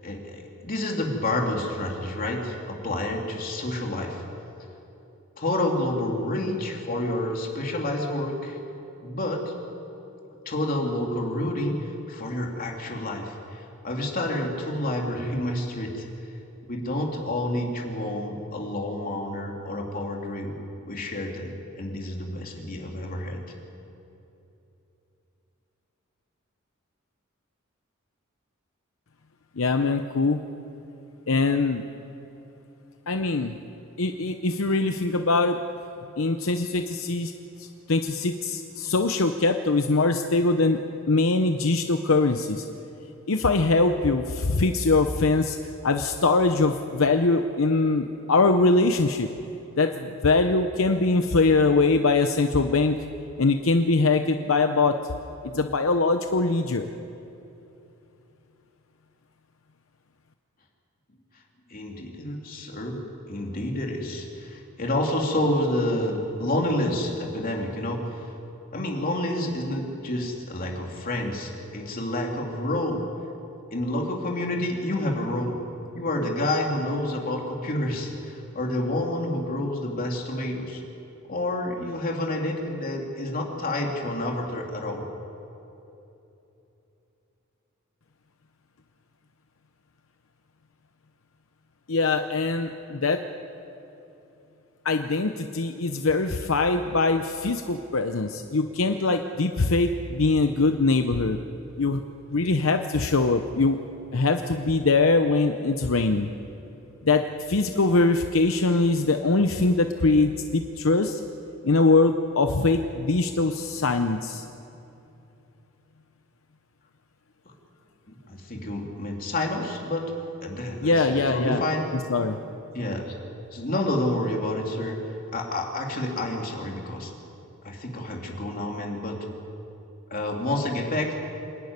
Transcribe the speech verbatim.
Uh, This is the barbell strategy, right? Applied to social life. Total global reach for your specialized work, but total local routing for your actual life. I've started two libraries in my street. We don't all need to own a lawn mower or a power drill. We share them, and this is the best idea I've ever had. Yeah, man, cool. And I mean, i- i- if you really think about it, in twenty twenty-six, twenty-six, social capital is more stable than many digital currencies. If I help you fix your fence, I have storage of value in our relationship. That value can be inflated away by a central bank and it can be hacked by a bot. It's a biological ledger. Indeed, sir. Indeed, it is. It also solves the loneliness epidemic, you know? I mean, loneliness isn't just a lack of friends, it's a lack of role. In local community, you have a role. You are the guy who knows about computers, or the woman who grows the best tomatoes. Or you have an identity that is not tied to an avatar at all. Yeah, and that identity is verified by physical presence. You can't like deep fake being a good neighborhood. You really have to show up. You have to be there when it's raining. That physical verification is the only thing that creates deep trust in a world of fake digital signs. I think you meant silos, but uh, that- that's Yeah, yeah, totally yeah. fine. I'm sorry. Yeah. So, no, no, don't worry about it, sir. I, I, actually, I am sorry because I think I'll have to go now, man. But uh, once I get back,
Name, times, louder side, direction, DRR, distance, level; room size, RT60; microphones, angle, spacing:
voice 1, 0.0-4.2 5.4-9.5 10.4-16.1 16.7-23.4 61.7-63.0 63.3-68.3 68.7-73.0 73.7-75.6 75.9-80.8 81.3-85.1 118.1-120.1 120.4-121.9 122.7-123.1 123.5-127.1 127.6-129.3 130.1-131.1, left 1 dB, 45° left, 0 dB, 2.9 m, -29 dB
voice 2, 29.6-30.4 31.3-31.8 33.1-33.6 34.0-35.6 36.2-37.3 37.6-40.8 41.1-42.7 43.3-45.6 45.8-49.3 49.7-53.0 53.4-55.0 55.4-56.9 91.9-93.2 94.8-101.4 101.8-102.0 102.3-103.8 104.1-106.3 107.0-111.2 111.6-114.5 120.8-121.6 122.1-122.4, left 3 dB, 75° left, 6 dB, 0.8 m, -22 dB
26.5 x 11.0 x 9.7 m, 2.9 s
head